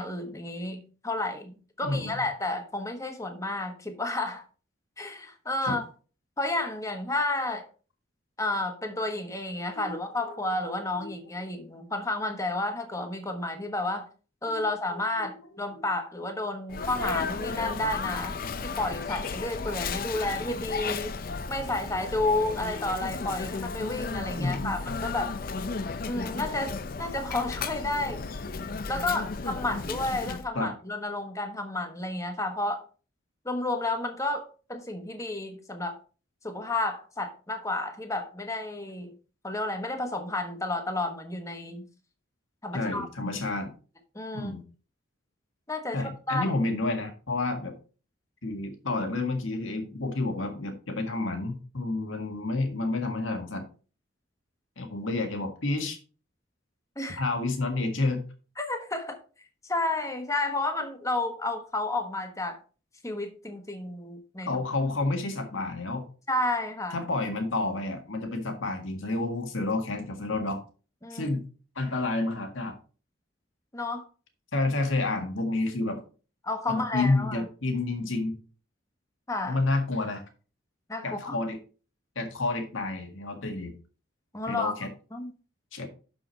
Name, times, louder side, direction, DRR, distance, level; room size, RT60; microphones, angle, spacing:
voice 1, 0.0-4.5 5.0-5.8 6.4-7.7 8.4-14.1 14.4-18.3 18.6-21.1 21.5-25.4 26.0-28.2 28.9-32.8 33.4-36.0 36.4-39.1 39.4-41.9 42.6-43.3 44.1-44.6 45.7-46.5 57.0-57.2 58.6-59.2 59.6-62.6 63.0-64.5 66.3-67.0 71.0-71.3 73.7-74.0 76.4-77.4 79.3-79.6 80.9-81.4 84.3-84.7 85.1-85.3, left 2 dB, 15° left, 5 dB, 1.2 m, -31 dB
voice 2, 1.8-2.1 5.6-5.8 9.8-9.9 10.3-11.2 14.5-14.6 14.9-15.3 15.7-15.8 24.4-24.7 30.5-30.7 42.7-43.7 44.3-44.6 45.9-47.8 48.4-53.6 54.8-56.0 57.2-58.3 64.5-66.1 66.9-70.6 71.1-71.5 71.7-72.7 74.5-76.0 76.7-78.4 79.4-80.2 81.0-81.6 82.1-83.7 84.5-84.9 85.7-85.9, left 2 dB, 85° left, 5 dB, 1.8 m, -30 dB
Sneeze, 16.7-30.5, left 4 dB, 45° left, 0.5 m, -34 dB
6.7 x 6.1 x 4.5 m, 0.37 s
head